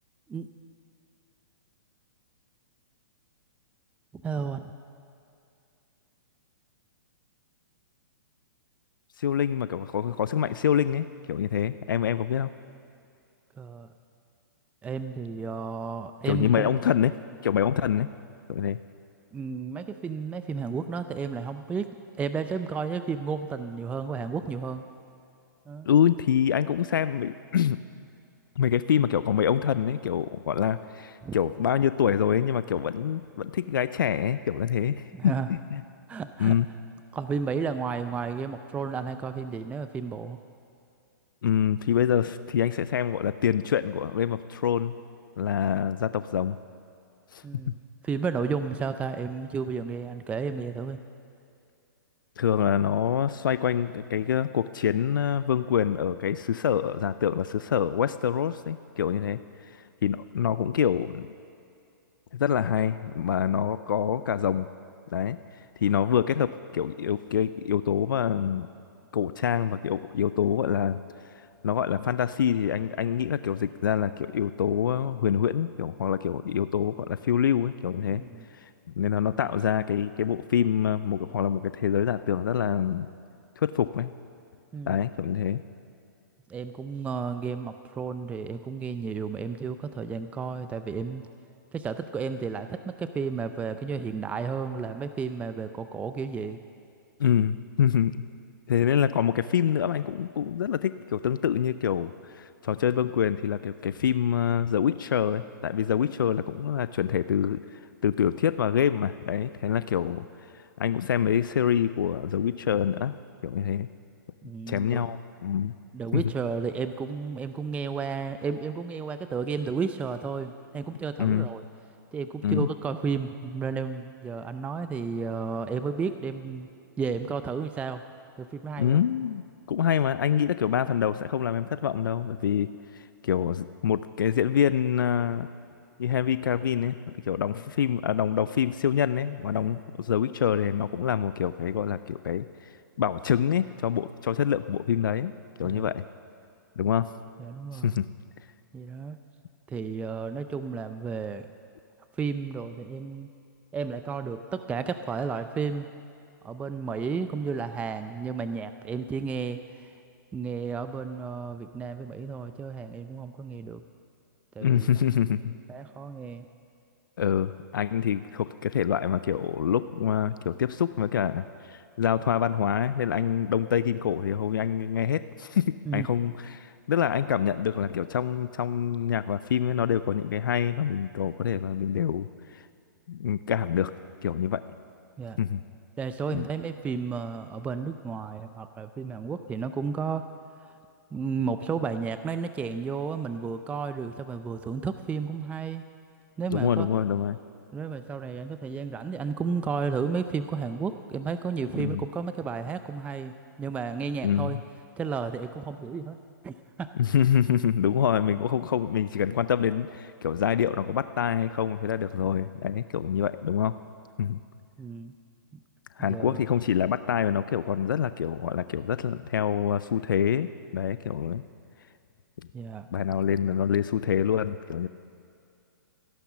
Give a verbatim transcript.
Ờ, Siêu linh mà kiểu có có sức mạnh siêu linh ấy, kiểu như thế, em em có biết không? ờ, em thì ờ, Kiểu như em mấy ông thần ấy, kiểu mấy ông thần ấy, kiểu như thế. ừm, mấy cái phim mấy phim Hàn Quốc đó thì em lại không biết. Em đang em coi cái phim ngôn tình nhiều hơn của Hàn Quốc nhiều hơn. Đó. Ừ thì anh cũng xem mấy, mấy cái phim mà kiểu có mấy ông thần ấy, kiểu gọi là kiểu bao nhiêu tuổi rồi ấy, nhưng mà kiểu vẫn vẫn thích gái trẻ ấy, kiểu như thế. Ừ. Còn phim Mỹ là ngoài ngoài Game of Thrones là anh hay coi phim gì nếu mà phim bộ? Ừ, thì bây giờ thì anh sẽ xem gọi là tiền truyện của Game of Thrones, là gia tộc rồng. Ừm, phim với nội dung sao ta? Em chưa bao giờ nghe, anh kể em nghe thử coi. Thường là nó xoay quanh cái, cái, cái cuộc chiến ờ, vương quyền ở cái xứ sở giả tưởng là xứ sở Westeros ấy, kiểu như thế. Thì nó, nó cũng kiểu rất là hay, mà nó có cả rồng đấy. Thì nó vừa kết hợp kiểu yếu cái yếu tố mà cổ trang và kiểu yếu tố gọi là nó gọi là fantasy, thì anh anh nghĩ là kiểu dịch ra là kiểu yếu tố huyền huyễn, kiểu hoặc là kiểu yếu tố gọi là phiêu lưu ấy, kiểu như thế. Ừm, Nên là nó tạo ra cái cái bộ phim ờ, một hoặc là một cái thế giới giả tưởng rất là thuyết phục ấy, ừm. đấy kiểu như thế. Em cũng ờ, Game of Thrones thì em cũng nghe nhiều mà em chưa có thời gian coi, tại vì em cái sở thích của em thì lại thích mấy cái phim mà về cái như hiện đại hơn là mấy phim mà về cổ cổ kiểu gì. Ừ. Thế nên là còn một cái phim nữa mà anh cũng cũng rất là thích, kiểu tương tự như kiểu trò chơi vương quyền, thì là cái cái phim ờ, The Witcher ấy. Tại vì The Witcher là cũng là chuyển thể từ từ tiểu thuyết và game mà đấy, thế là kiểu anh cũng xem mấy series của The Witcher nữa, kiểu như thế, Ừm, chém The, nhau. The Ừ. Witcher thì em cũng em cũng nghe qua em em cũng nghe qua cái tựa game The Witcher thôi, em cũng chơi Ừ. thử rồi chứ em cũng chưa Ừ. có coi phim, nên em giờ anh nói thì ờ, em mới biết, em về em coi thử thì sao. Thì phim nó hay Ừ. không? Cũng hay, mà anh nghĩ là kiểu ba phần đầu sẽ không làm em thất vọng đâu, bởi vì kiểu một cái diễn viên uh, như Henry Cavill ấy, kiểu đóng phim à, đóng đóng phim siêu nhân ấy, mà đóng The Witcher này, nó cũng là một kiểu cái gọi là kiểu cái bảo chứng ấy cho bộ cho chất lượng của bộ phim đấy, kiểu như vậy, Dạ, đúng không? dạ đúng rồi. Gì đó thì ờ, nói chung là về phim rồi thì em em lại coi được tất cả các thể loại phim ở bên Mỹ cũng như là Hàn, nhưng mà nhạc thì em chỉ nghe nghe ở bên ờ, Việt Nam với Mỹ thôi, chứ Hàn em cũng không có nghe được, tại vì khá khó nghe. Ừ, anh thì thuộc cái thể loại mà kiểu lúc mà kiểu tiếp xúc với cả giao thoa văn hóa ấy, nên là anh Đông Tây Kim Cổ thì hầu như anh nghe hết. Ừ. Anh không, tức là anh cảm nhận được là kiểu trong trong nhạc và phim ấy nó đều có những cái hay mà mình cầu có thể là mình đều cảm được, kiểu như vậy. Dạ. Đa số em thấy mấy phim ờ, ở bên nước ngoài hoặc là phim Hàn Quốc thì nó cũng có một số bài nhạc nó nó chèn vô á, mình vừa coi được xong rồi vừa thưởng thức phim cũng hay. Nếu Đúng mà rồi, có đúng rồi, đúng rồi. nếu mà sau này anh có thời gian rảnh thì anh cũng coi thử mấy phim của Hàn Quốc, em thấy có nhiều phim nó cũng có mấy cái bài hát cũng hay, nhưng mà nghe nhạc thôi, Ừ. chứ lời thì em cũng không hiểu gì hết. Đúng rồi, mình cũng không không mình chỉ cần quan tâm đến kiểu giai điệu nó có bắt tai hay không, thế là được rồi đấy, kiểu như vậy, đúng không? Ừ. Hàn Quốc thì Giờ không chỉ là bắt tai mà nó kiểu còn rất là kiểu gọi là kiểu rất là theo uh, xu thế đấy, kiểu ấy. dạ. Bài nào lên là nó lên xu thế luôn, kiểu như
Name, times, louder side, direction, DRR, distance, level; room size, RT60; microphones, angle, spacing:
voice 1, 4.2-4.7 13.6-13.9 14.8-16.8 19.3-24.8 25.7-25.9 31.2-31.4 35.1-35.5 36.1-36.6 37.1-40.4 47.4-47.7 48.0-51.0 78.1-78.4 84.7-85.0 86.5-91.3 91.7-96.6 114.4-115.0 115.9-121.6 122.1-126.7 127.0-128.0 128.4-129.0 145.6-145.9 147.4-148.0 148.7-149.2 149.7-151.5 152.1-153.3 153.7-155.9 156.4-159.9 160.3-163.8 164.6-164.9 165.7-166.4 175.9-176.1 185.2-185.4 186.0-190.3 191.1-195.9 196.4-196.9 197.7-204.6 205.0-206.2 206.4-206.9 214.8-215.1 216.0-216.4 222.5-222.9, right 5 dB, 10° right, 10 dB, 0.5 m, -32 dB
voice 2, 9.2-12.5 16.3-17.1 17.4-18.1 18.5-18.8 25.8-27.8 28.6-35.8 36.4-36.7 41.4-44.9 45.4-46.6 47.3-47.7 52.4-59.4 59.7-61.2 62.3-64.7 65.1-65.4 65.8-68.7 69.1-71.0 71.6-78.2 78.5-78.7 79.0-83.1 83.6-84.1 84.8-85.6 97.2-98.1 98.7-110.2 110.8-113.1 113.4-113.9 114.7-115.7 116.1-116.2 121.2-121.5 122.4-122.7 128.8-132.7 132.9-135.5 136.0-137.0 137.2-142.4 143.0-145.3 145.6-146.0 146.8-147.1 147.7-148.1 164.6-165.5 167.2-182.3 182.5-182.6 183.1-183.9 184.2-184.6 185.4-185.6 186.3-186.5 196.5-197.4 201.8-202.0 204.2-204.6 207.0-213.7 214.2-214.4 216.0-221.4 222.9-224.9, left 9 dB, 70° left, 14 dB, 0.4 m, -26 dB
15.5 x 11.5 x 7.1 m, 2.6 s
hypercardioid pair, 125°, 11 cm